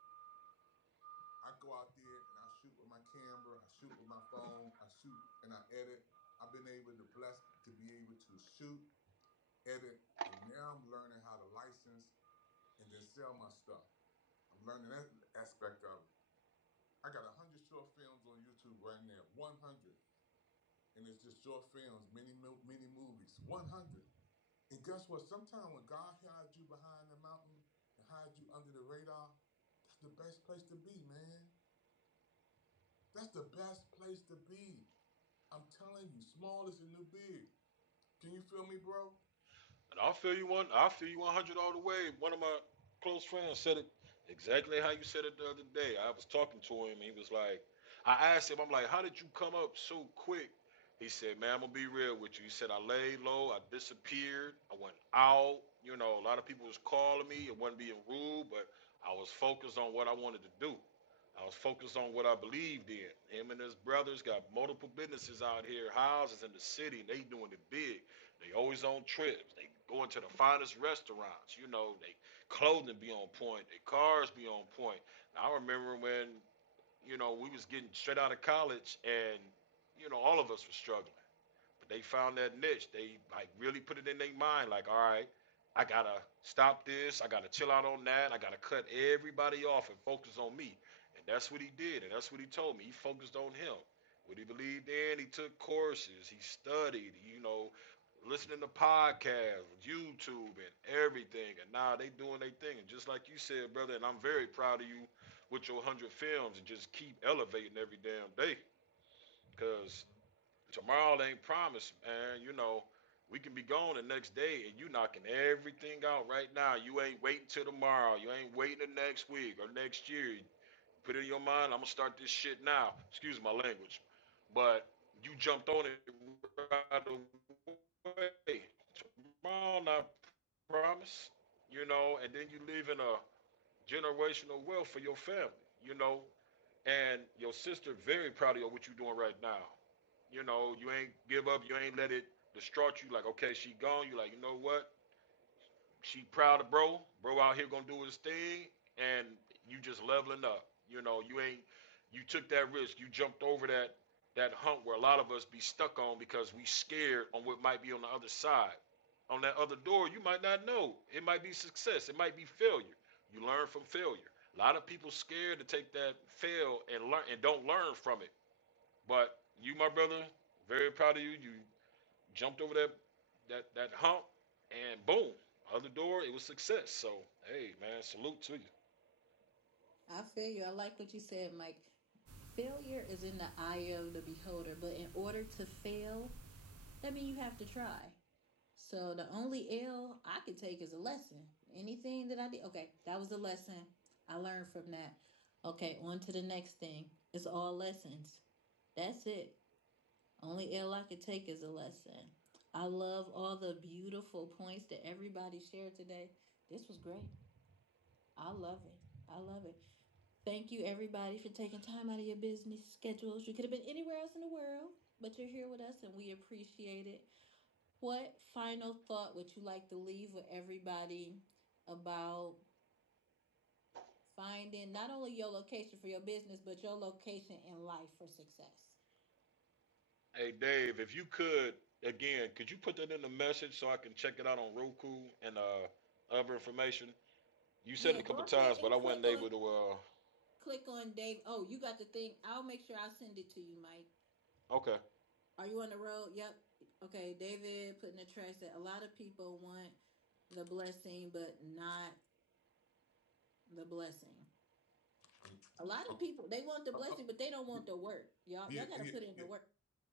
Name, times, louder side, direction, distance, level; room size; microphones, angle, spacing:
voice 1, 0.0-0.5 1.0-1.5 2.3-2.6 3.1-3.5 4.3-4.5 5.1-5.3 10.2-10.3 39.6-39.7 39.9-42.6 43.0-50.5 50.7-60.9 61.3-76.4 77.0-79.5 80.0-81.2 81.9-85.3 85.7-93.8 94.2-108.6 109.2-109.3 109.6-110.0 110.7-112.8 113.3-120.8 121.0-124.0 124.5-124.8 125.1-127.3 127.7-127.8 128.0-128.7 128.9-130.1 130.7-131.3 131.7-133.2 133.9-135.5 135.8-136.3 136.8-139.8 140.3-142.2 142.5-144.8 146.0-148.7 149.0-149.4 149.6-150.6 150.9-153.9 154.4-158.8 159.3-168.3 169.1-169.3 169.6-170.3 170.7-171.7 172.3-172.9 173.5-174.2 174.7-175.4 175.6-178.7 223.9-224.1 230.3-231.7 232.0-235.9 236.3-237.1 237.8-240.1 244.7-245.0, right 7 dB, 50° right, 0.4 m, -38 dB
voice 2, 1.4-6.0 6.4-8.8 9.6-9.9 10.3-12.1 12.8-13.8 14.5-16.1 17.0-19.9 20.9-24.0 24.7-27.6 28.0-29.3 29.8-31.5 33.1-34.8 35.5-37.5 38.2-39.1 109.8-110.2 255.2-255.7 258.7-259.4, left 4 dB, 70° left, 1.0 m, -54 dB
voice 3, 180.1-181.8 182.6-186.3 187.0-188.1 188.8-193.9 194.3-197.1 197.3-198.4 199.0-199.5 200.4-202.3 202.7-206.3 206.7-207.3 208.4-209.0 209.3-209.9 210.5-214.9 215.2-217.6 218.0-221.4 221.9-222.5 224.4-228.7 238.0-239.5 240.6-244.0 245.6-246.5 247.0-249.9 250.5-252.1 253.7-254.5 255.8-258.2 258.5-259.6, right 2 dB, 25° right, 0.7 m, -47 dB
sound 1, 182.3-188.0, right 2 dB, 85° right, 0.8 m, -56 dB
7.5 x 5.3 x 3.6 m
head